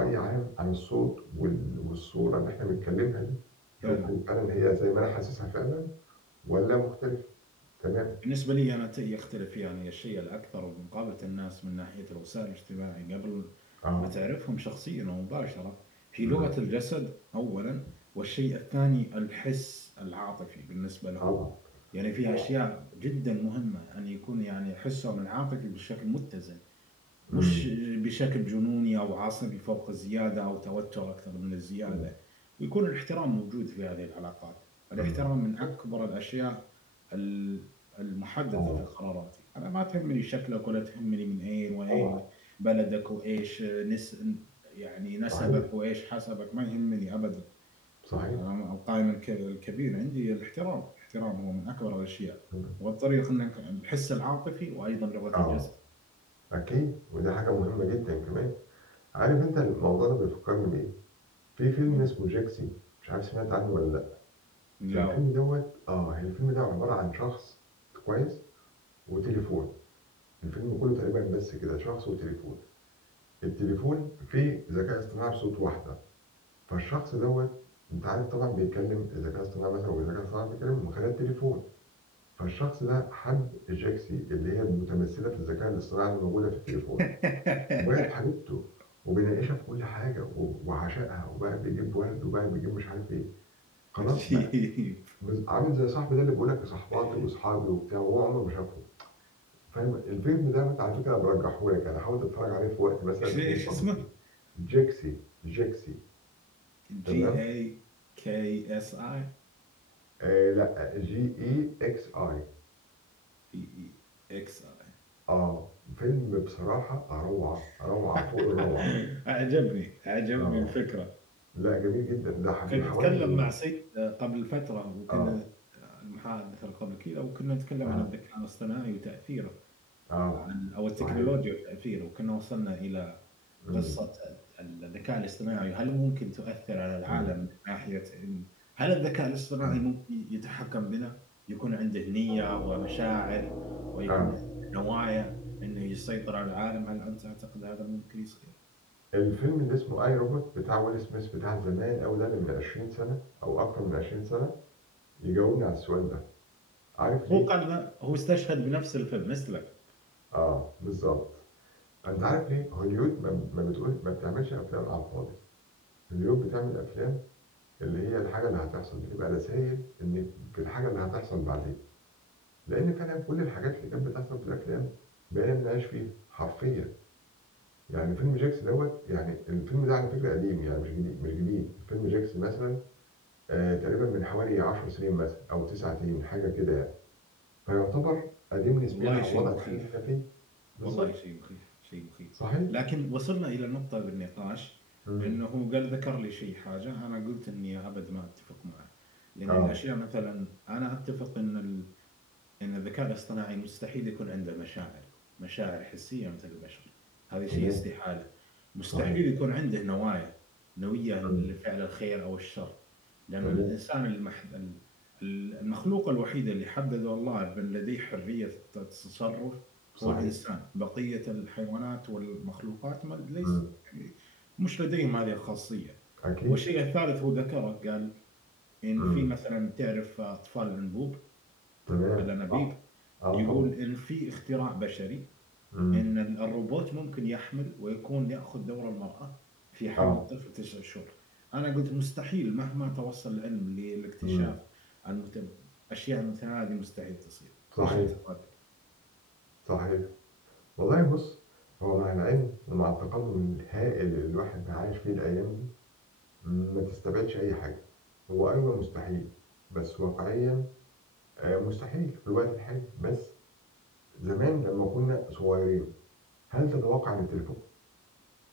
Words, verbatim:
رأي عام عن الصوت وال والصورة اللي إحنا بنكلمها دي، شوف آه. هل فعلًا هي زي ما أنا حاسسها فعلًا والّا مختلفة تمامًا. بالنسبة لي أنا ت يختلف يعني الشيء الأكثر بمقابلة الناس من ناحية الوسائل الاجتماعي قبل ما آه. تعرفهم شخصيًا ومباشرة، في إمم. لغة الجسد أولًا، والشيء الثاني الحس العاطفي بالنسبة له. طبعًا. يعني في أشياء جدًا مهمة أن يكون يعني حسهم العاطفي بشكل متزن، مش إمم. بشكل جنوني أو عصبي فوق الزيادة أو توتر أكثر من إمم. الزيادة، ويكون الاحترام موجود في هذه العلاقات. إمم. الاحترام من أكبر الأشياء ال المحددة في آه. قراراتي، أنا ما تهمني شكلك ولا تهمني من أين وأين طبعًا. بلدك وإيش نس يعني صحيح. نسبك وإيش حسبك، ما يهمني أبدًا. صحيح. أنا القائم الك الكبير عندي الاحترام، الاحترام هو من أكبر الأشياء، إمم. والطريق إنك الحس العاطفي وأيضًا لغة آه. الجسد. أكيد، ودي حاجة مهمة جدًا كمان. عارف أنت الموضوع ده بيفكّرني بإيه؟ في فيلم إمم. اسمه جاكسي، مش عارف سمعت عنه والّا لأ؟ لا والله. الفيلم دوّة آه، الفيلم ده عبارة عن شخص كويس وتليفون، الفيلم كلّه تقريبًا بس كده شخص وتليفون، التليفون فيه ذكاء اصطناعي بصوت واحدة، فالشخص دوّة أنت عارف طبعًا بيتكلم الذكاء الاصطناعي مثلًا والذكاء الاصطناعي بيتكلم من خلال التليفون، فالشخص ده حَب جاكسي اللي هي المتمثلة في الذكاء الاصطناعي اللي موجودة في التليفون، وبقت حبيبته وبيناقشها في كل حاجة و وعشقها وبقى بيجيب ورد وبقى بيجيب مش عارف إيه، خلاص بقى عجيب. بالض عامل زي صاحبي ده اللي بيقول لك صاحباتي وأصحابي وبتاع وهو عمره ما شافهم، فاهم؟ الفيلم ده على فكرة أنا بارجحه لك يعني حاول تتفرج عليه في وقت مثلًا إيش تكون إيش فاضي اسمه؟ فيه. جاكسي، جاكسي تمام؟ جي إيه كيه إس آي؟ آآ لأ جي إي إكس آي. جي إي إكس آي. آه، فيلم بصراحة روعة، روعة فوق الروعة. أعجبني، أعجبني آه. الفكرة. لأ جميل جدًا، ده ح من كنت أتكلم مع حوالي سيد قبل فترة آه. وكنا المحادثة اللي قبل كذا وكنا نتكلم عن آه. الذكاء الاصطناعي وتأثيره، آه. عن أو صحيح. التكنولوجيا وتأثيره، وكنا وصلنا إلى إمم. قصة الذكاء الاصطناعي، هل ممكن تؤثر على إمم. العالم من ناحية إن هل الذكاء الاصطناعي إمم. ممكن يتحكم بنا؟ يكون عنده نية ومشاعر ويكون آه. عنده نوايا إنه يسيطر على العالم، هل أنت تعتقد هذا ممكن يصير؟ الفيلم اللي اسمه I Robot بتاع ويل سميث بتاع زمان أوي ده اللي من عشرين سنة أو أكتر من عشرين سنة، يجاوبني على السؤال ده، عارف هو ليه؟ قال لأ، هو استشهد بنفس الفيلم مثلك. آه، بالضبط. أنت عارف ليه؟ هوليوود ما ما بتقول ما بتعملش أفلام على الفاضي، هوليوود بتعمل أفلام اللي هي الحاجة اللي هتحصل، بتبقى رسايل إن في الحاجة اللي هتحصل بعدين، لإن فعلًا كل الحاجات اللي كانت بتحصل في الأفلام بقينا بنعيش فيها حرفيًا. يعني فيلم جاكسي دوّة يعني الفيلم ده على فكرة قديم يعني مش جديد مش جديد، فيلم جاكسي مثلًا آآ تقريبًا من حوالي عشر سنين مثلًا أو تسع سنين حاجة كده يعني، فيعتبر قديم نسبيًا والله على شيء الوضع الحالي اللي مخيف، إحنا فيه. والله بالضبط. شيء مخيف، شيء مخيف. صحيح. لكن وصلنا إلى نقطة بالنقاش إمم. إنه هو قال ذكر لي شيء حاجة أنا قلت إني أبد ما أتفق معه، لأن آه. الأشياء مثلًا أنا أتفق إن ال إن الذكاء الاصطناعي مستحيل يكون عنده مشاعر، مشاعر حسية مثل البشر، هذا شيء تمام. استحالة. مستحيل صحيح. يكون عنده نوايا، نوية إمم. لفعل الخير أو الشر، لأن تمام. الإنسان المح ال ال المخلوق الوحيد اللي حدده الله بأن لديه حرية التصرف هو صحيح. الإنسان، بقية الحيوانات والمخلوقات ما ليس إمم. يعني مش لديهم هذه الخاصية. أكيد. والشيء الثالث هو ذكره قال إن في إمم. مثلًا تعرف أطفال الأنبوب تمام. الأنابيب، آه. آه يقول طبعًا. إن في اختراع بشري إمم. إن ال الروبوت ممكن يحمل ويكون يأخذ دور المرأة في حمل آه. الطفل تسع شهور. أنا قلت مستحيل مهما توصل العلم إمم. للاكتشاف المت أشياء مثل هذه مستحيل تصير. صحيح. صحيح. والله بُص، هو مع العلم ومع التقدم الهائل اللي الواحد عايش فيه الأيام دي، ما تستبعدش أي حاجة، هو أيوه مستحيل، بس واقعيًا آآ مستحيل في الوقت الحالي، بس زمان لمّا كنا صغيرين، هل تتوقع إن التليفون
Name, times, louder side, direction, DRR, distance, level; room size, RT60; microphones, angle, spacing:
voice 1, 0.0-3.4 3.8-5.9 6.4-7.2 7.8-8.1 13.8-14.1 16.3-16.5 21.2-21.5 22.3-22.4 27.2-27.6 31.9-32.0 34.9-35.2 35.6-35.7 38.5-38.8 41.9-42.2 45.3-45.6 48.0-48.5 52.5-52.7 55.3-55.6 56.5-58.5 58.8-58.9 59.1-60.9 61.6-62.7 63.0-64.0 64.9-65.6 65.9-67.5 68.1-68.3 69.1-69.7 70.4-72.5 73.4-75.9 76.7-77.5 77.9-81.6 82.4-87.0 87.8-88.6 89.0-93.2 93.9-94.4 95.2-98.6 99.7-103.8 104.6-105.1 105.4-105.9 107.1-107.4 110.2-112.4 115.3-115.6 116.0-118.8 120.4-120.7 121.5-123.4 125.1-125.3 127.8-128.0 130.1-130.4 131.0-131.3 133.6-134.0 137.1-137.3 139.6-139.8 144.0-144.3 149.1-154.5 155.2-156.2 157.0-157.4 160.3-161.2 162.0-165.3 166.1-167.2 167.8-171.7 172.7-174.9 175.3-176.9 177.9-182.8 183.5-186.9 187.7-190.3 190.8-191.1 192.3-192.7 195.1-195.3 199.5-199.7 207.5-207.8 208.8-209.2 211.2-211.5 213.4-213.7 220.0-220.3 223.4-223.6 226.2-226.6 229.0-229.3 231.9-232.6 233.2-233.6 235.7-236.0 239.9-240.2 244.2-244.5 247.7-248.1 249.7-250.0 250.8-251.3 251.8-255.7 256.4-257.7 258.3-259.2 259.7-260.7 261.4-263.2 264.1-265.9 266.5-267.5, equal, 90° right, 3 dB, 5.6 m, -29 dB
voice 2, 8.2-13.5 14.0-15.8 16.1-17.9 18.1-21.3 21.9-26.6 27.3-32.1 32.6-34.5 34.9-36.6 37.1-37.7 37.9-39.3 39.5-42.2 42.6-44.4 44.6-47.5 48.3-52.4 52.8-55.7 61.9-62.1 64.8-65.2 87.0-88.1 94.0-95.2 103.2-104.0 106.9-107.7 108.2-109.3 113.5-113.9 114.3-114.9 117.6-117.8 118.1-121.1 122.7-125.4 125.7-129.5 130.3-133.2 133.7-138.4 138.8-141.2 141.5-144.4 144.7-145.3 145.6-148.5 157.3-159.6 188.9-189.8 190.8-191.6 191.9-192.3 192.7-194.7 195.2-198.9 199.4-201.9 202.6-205.0 205.4-206.8 207.3-208.2 208.7-210.3 210.8-212.7 213.3-214.8 215.2-219.6 220.0-223.6 223.9-225.9 226.5-228.1 228.8-231.2 232.2-232.7 233.3-235.2 235.9-239.3 239.7-240.2 240.6-241.1 241.5-244.5 245.0-245.5 245.9-247.4 247.8-248.4, right 1 dB, 35° right, 3 dB, 1.8 m, -33 dB
sound 1, 142.3-148.1, equal, 5° left, 2.8 m, -40 dB
25.0 x 9.6 x 2.8 m, 0.40 s
head